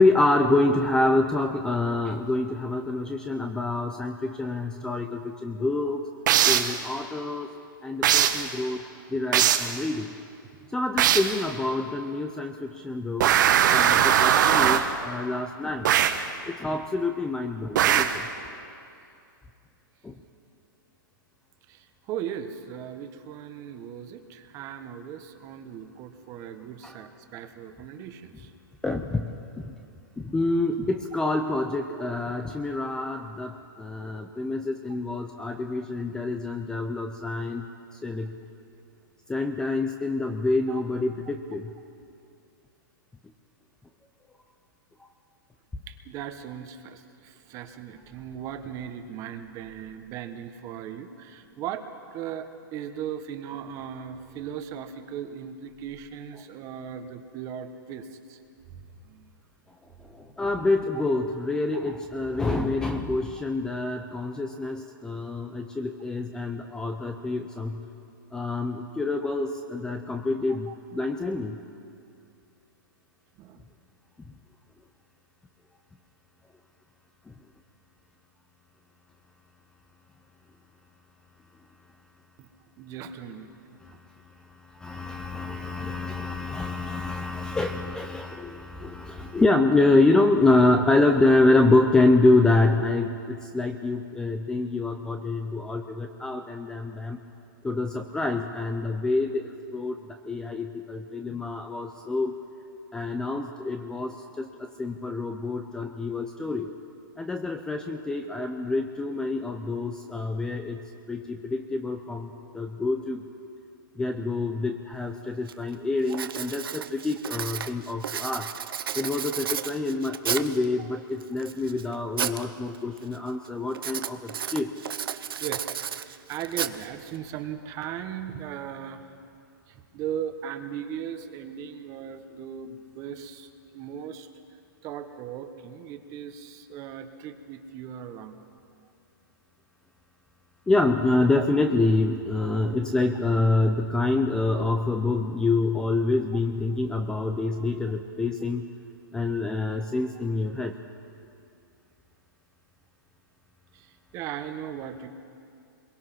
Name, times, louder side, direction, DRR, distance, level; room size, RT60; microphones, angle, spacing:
voice 1, 0.0-6.0 6.5-7.5 7.8-8.8 9.1-10.1 10.7-13.3 13.6-15.9 16.5-18.3 20.0-20.1 26.8-27.0 28.8-29.3 29.6-29.7 30.2-37.6 38.0-38.3 39.3-41.7 60.1-67.8 68.3-71.6 84.7-97.2 97.6-100.0 100.3-102.3 102.9-106.7 107.2-110.8 111.1-113.2 114.0-118.5 118.9-124.7 140.7-148.6 149.1-150.8, left 2 dB, 5° left, 5 dB, 0.7 m, -26 dB
sound 1, 6.3-6.8 8.0-8.5 9.3-9.8 11.0-11.4 13.2-15.0 15.8-16.3 17.8-18.2, right 10 dB, 60° right, 1.3 m, -20 dB
voice 2, 21.7-28.5 40.7-40.8 45.9-51.8 52.1-58.4 58.7-59.3 70.7-70.8 73.4-73.6 82.4-82.5 82.8-83.8 116.1-116.2 120.8-121.0 125.1-125.8 126.0-129.0 129.7-134.3 134.8-138.5 141.3-141.5 153.7-153.9 154.1-155.1, right 9 dB, 25° right, 8 dB, 1.3 m, -38 dB
Writing, 114.9-115.0 115.5-115.7 116.1-120.6 121.2-122.4 122.7-123.2 123.7-127.2, right 9 dB, 85° right, 0.9 m, -33 dB
26.0 x 22.5 x 5.7 m, 2.5 s
hypercardioid pair, 155°, 12 cm